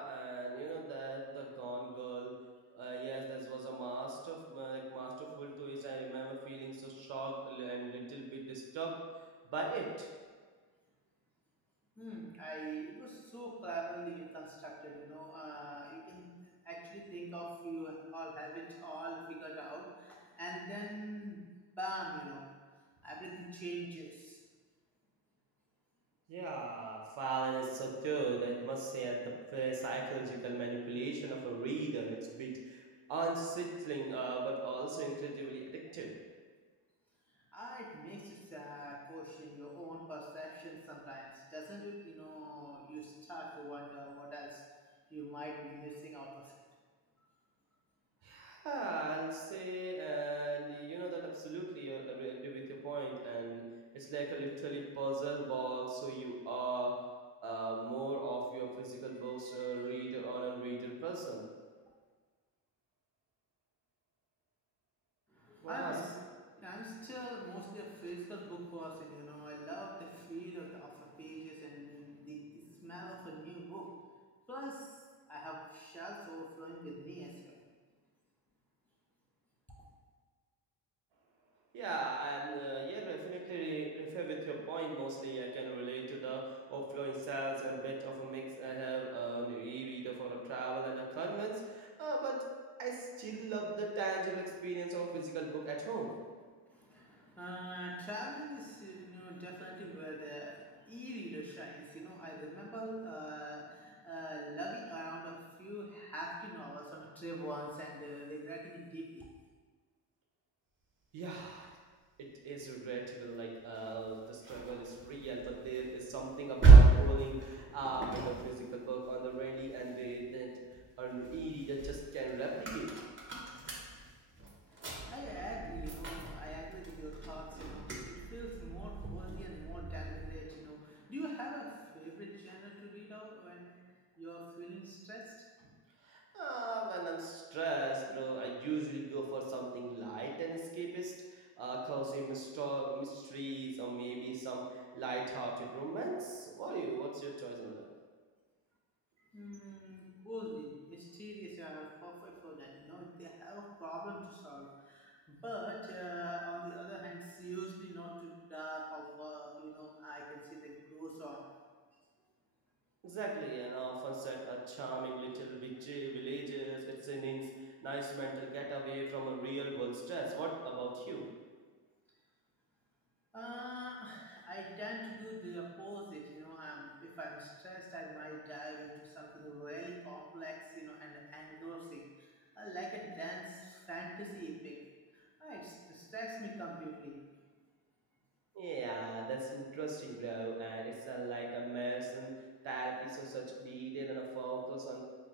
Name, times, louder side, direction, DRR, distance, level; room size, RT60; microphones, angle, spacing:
voice 1, 0.0-2.3 2.7-9.0 9.4-10.1 26.3-32.8 33.1-36.1 48.2-53.6 53.9-56.9 57.4-61.4 65.6-65.9 81.7-92.4 92.8-96.1 111.1-111.8 112.2-120.6 121.0-122.9 136.0-147.8 163.0-171.3 188.5-192.3 192.6-195.0, right 3 dB, 70° right, 0 dB, 0.8 m, -39 dB
voice 2, 12.0-21.4 21.8-22.5 23.0-24.4 37.3-46.5 47.2-47.3 59.1-60.1 65.3-66.2 66.6-74.0 74.5-77.6 95.1-95.2 96.7-109.3 124.6-133.8 134.2-135.3 149.3-161.4 173.3-184.8 185.1-187.2, right 1 dB, 5° left, -5 dB, 0.8 m, -45 dB
sound 1, 113.7-120.3 120.7-130.5, right 4 dB, 25° right, 0.8 m, -31 dB
4.2 x 2.6 x 2.9 m, 1.5 s
supercardioid pair, 75°, 47 cm